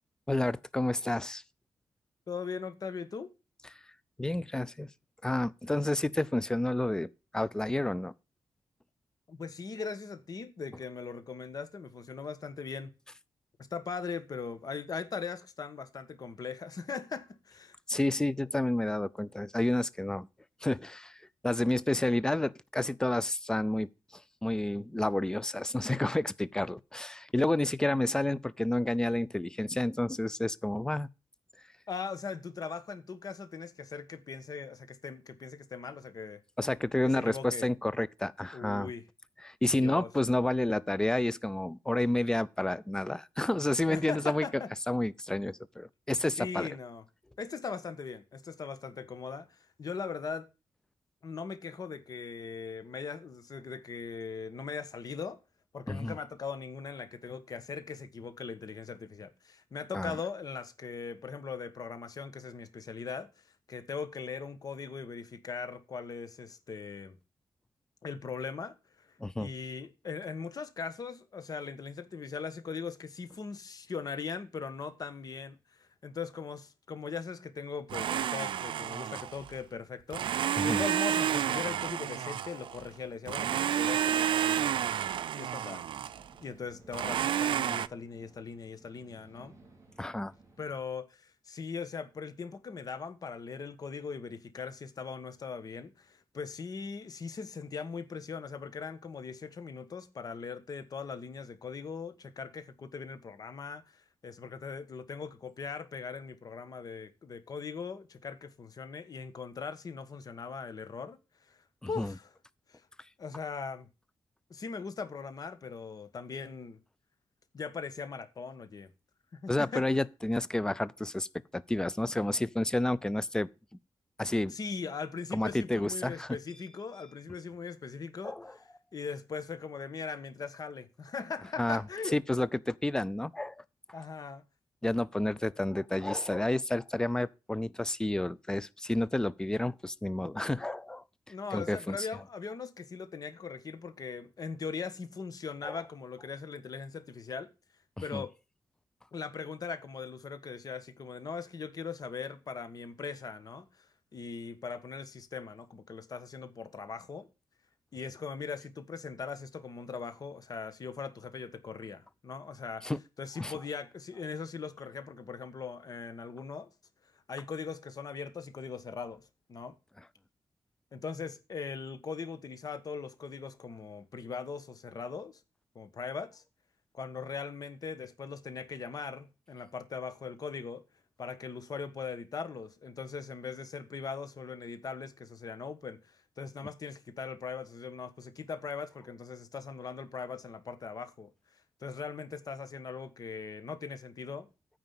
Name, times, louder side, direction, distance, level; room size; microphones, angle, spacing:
voice 1, 0.3-1.4 4.2-4.9 5.2-8.1 17.9-20.3 20.6-23.9 24.4-31.1 36.6-38.9 39.4-44.5 44.9-46.7 55.9-56.1 59.9-60.2 69.2-69.5 80.6-80.8 90.0-90.3 112.0-112.1 119.5-121.3 121.5-123.5 124.2-124.5 125.3-126.4 128.2-128.5 131.6-131.8 132.1-133.5 134.8-141.0 141.5-142.1 145.6-145.8 148.1-148.2 162.8-163.0 163.4-163.5, left 1 dB, 10° left, 0.4 m, -30 dB
voice 2, 2.3-3.3 9.3-12.9 13.7-17.7 31.9-36.4 37.0-37.7 38.5-39.0 39.7-40.1 43.9-44.7 46.4-47.0 47.4-50.5 51.2-55.4 55.7-67.2 68.0-84.7 85.1-85.8 86.4-89.6 90.6-111.2 111.5-111.6 111.9-112.3 112.7-112.9 113.2-113.9 114.5-116.8 117.5-118.9 119.3-119.9 124.5-128.6 128.9-132.1 133.9-134.4 141.3-147.5 148.0-148.3 149.1-157.3 157.9-162.9 163.2-166.7 167.3-169.2 169.5-169.7 170.9-175.4 175.7-176.4 176.9-180.8 181.2-191.3 191.8-194.5, left 5 dB, 50° left, 1.4 m, -40 dB
Domestic sounds home sounds, 77.9-79.6 80.1-82.9 83.3-86.3 86.9-87.9, right 10 dB, 80° right, 0.4 m, -30 dB
sound 1, 81.4-90.8, right 3 dB, 40° right, 4.5 m, -60 dB
9.5 x 5.1 x 7.1 m
wide cardioid pair, 150°, 8 cm